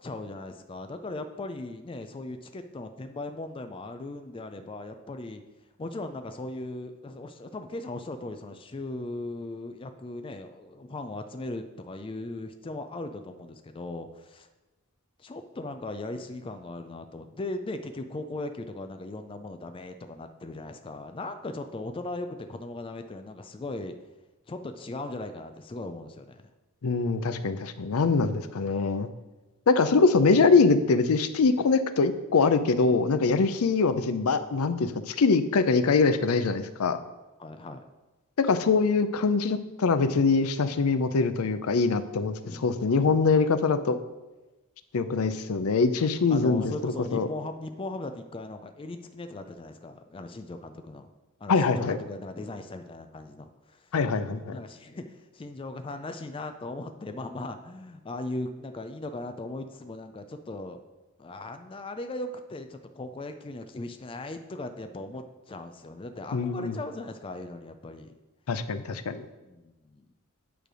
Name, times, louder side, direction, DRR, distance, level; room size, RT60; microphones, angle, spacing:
voice 1, 0.0-5.4 5.8-14.5 15.2-23.9 24.5-26.4 37.4-37.8 42.4-42.8 46.3-51.1 51.4-53.9 54.5-60.8 61.2-68.1 69.4-70.1, left 2 dB, 25° left, 7 dB, 0.4 m, -38 dB
voice 2, 26.8-29.1 29.7-37.0 38.4-44.0 44.9-46.7 47.1-47.3 51.5-52.0 53.9-54.6 66.3-66.8 68.5-69.3, left 4 dB, 85° left, 11 dB, 0.5 m, -23 dB
8.9 x 3.3 x 6.1 m, 1.1 s
head